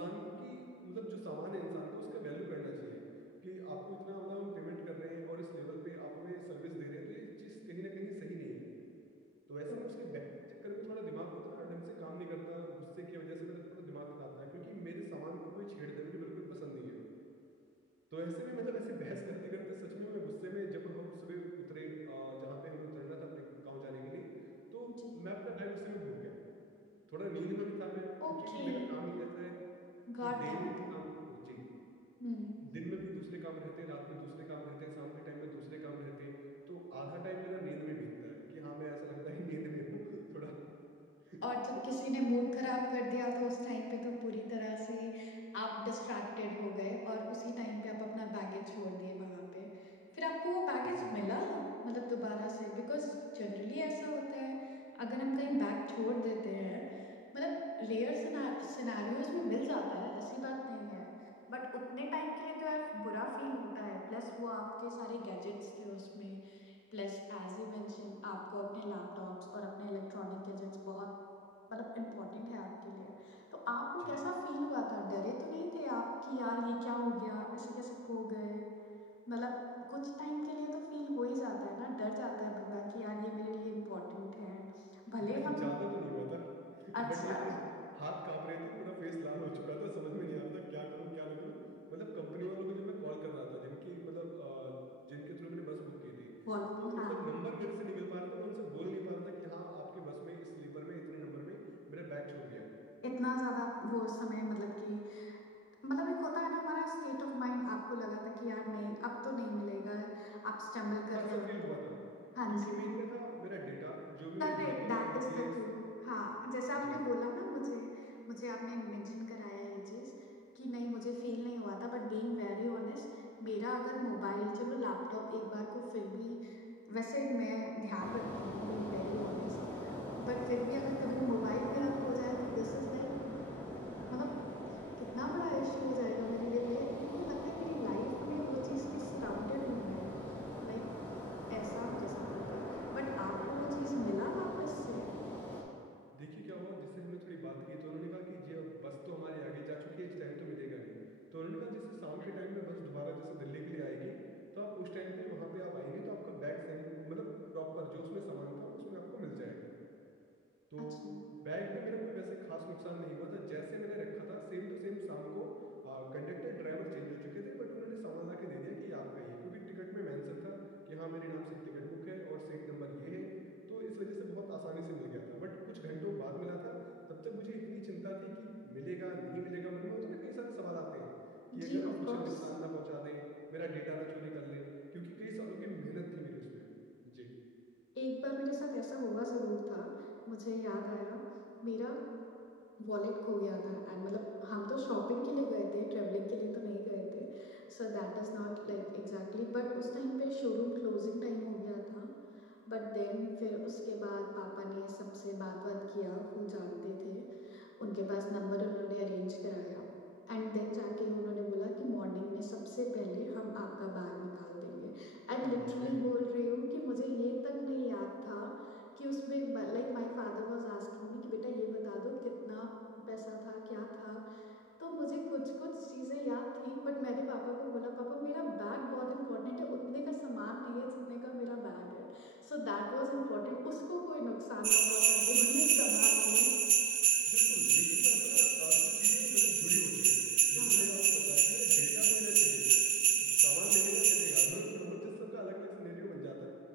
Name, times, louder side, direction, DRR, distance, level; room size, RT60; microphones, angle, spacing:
voice 1, 0.0-3.0 3.4-8.7 9.5-10.2 10.6-17.0 18.1-24.3 24.7-26.3 27.1-28.1 28.4-29.5 30.2-31.6 32.6-36.3 36.7-40.5 41.3-41.4 51.0-51.1 74.0-74.1 85.2-86.5 86.7-87.6 87.9-91.6 91.9-96.3 96.8-101.6 101.9-102.7 111.1-112.0 112.5-115.5 116.8-117.0 130.9-131.0 143.4-143.7 146.1-151.0 151.3-154.2 154.5-159.7 160.7-161.1 161.4-165.5 165.8-170.6 170.9-173.3 173.7-176.8 177.1-181.1 181.5-183.2 183.5-184.7 184.9-186.7 187.0-187.3 215.4-215.9 237.2-240.2 240.5-242.7 243.2-246.5, right 1 dB, 55° right, 0 dB, 0.7 m, -43 dB
voice 2, 24.9-25.2 28.2-28.9 30.1-30.7 32.2-32.5 41.4-61.1 61.5-71.1 71.7-78.7 79.3-79.5 79.9-84.7 85.1-85.6 86.9-87.5 96.5-97.2 103.0-105.4 105.8-111.8 112.3-112.8 114.4-120.1 120.6-133.1 134.1-134.3 134.7-140.1 140.6-140.9 141.5-142.7 142.9-145.1 160.8-161.2 181.5-182.2 188.0-189.9 190.3-191.2 191.6-192.0 192.8-202.1 202.7-209.9 210.3-218.5 219.0-222.7 223.1-224.2 224.8-236.5 240.6-240.9 243.0-243.4, left 1 dB, 70° left, 0 dB, 0.7 m, -39 dB
sound 1, 128.0-145.6, left 1 dB, 10° left, 0.5 m, -43 dB
sound 2, 234.6-244.5, right 9 dB, 75° right, 0.4 m, -28 dB
6.9 x 2.8 x 5.4 m, 2.6 s
head